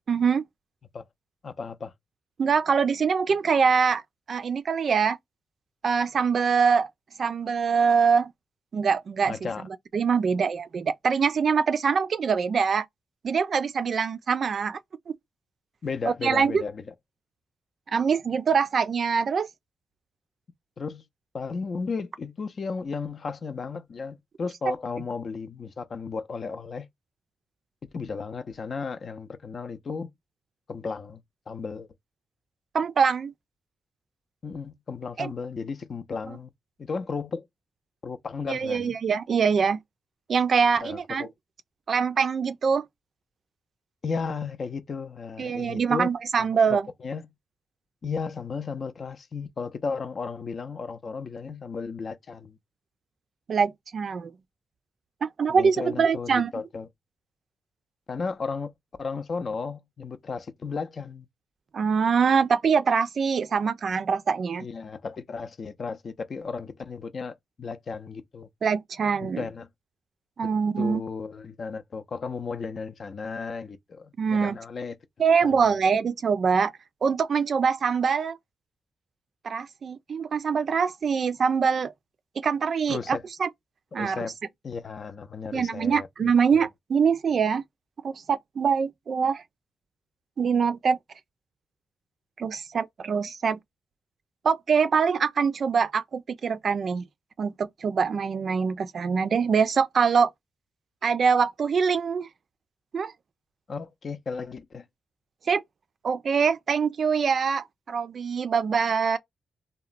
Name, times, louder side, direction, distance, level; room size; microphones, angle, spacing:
voice 1, 0.1-0.4 2.4-4.0 4.3-5.2 5.8-6.9 7.2-8.3 8.7-9.4 9.9-12.9 13.2-14.8 16.1-16.6 17.9-19.5 32.7-33.3 35.2-35.3 36.3-36.4 38.5-39.8 40.3-41.3 41.9-42.8 45.4-46.9 53.5-54.3 55.2-56.5 61.7-64.7 68.6-69.5 70.4-71.0 74.2-74.6 75.2-76.7 77.0-78.4 79.4-81.9 82.4-83.5 83.9-84.2 85.5-87.6 88.0-89.4 90.4-91.0 92.4-93.6 94.4-97.0 97.4-100.3 101.0-102.3 102.9-103.1 105.5-105.6 106.0-109.2, right 6 dB, 55° right, 0.4 m, -24 dB
voice 2, 1.4-1.9 9.3-9.6 15.8-16.9 20.8-21.0 21.3-26.9 27.9-30.1 30.7-31.2 31.5-31.9 34.4-36.5 36.8-37.5 38.0-39.0 40.8-41.3 44.0-46.1 46.4-47.2 48.0-52.6 55.5-56.9 58.1-58.7 59.0-61.3 64.6-68.5 69.2-69.7 70.8-75.0 75.4-75.7 82.9-83.2 83.9-84.3 84.6-86.7 103.7-104.9, left 5 dB, 50° left, 0.4 m, -34 dB
2.8 x 2.1 x 2.4 m
cardioid pair, 80°, 0 cm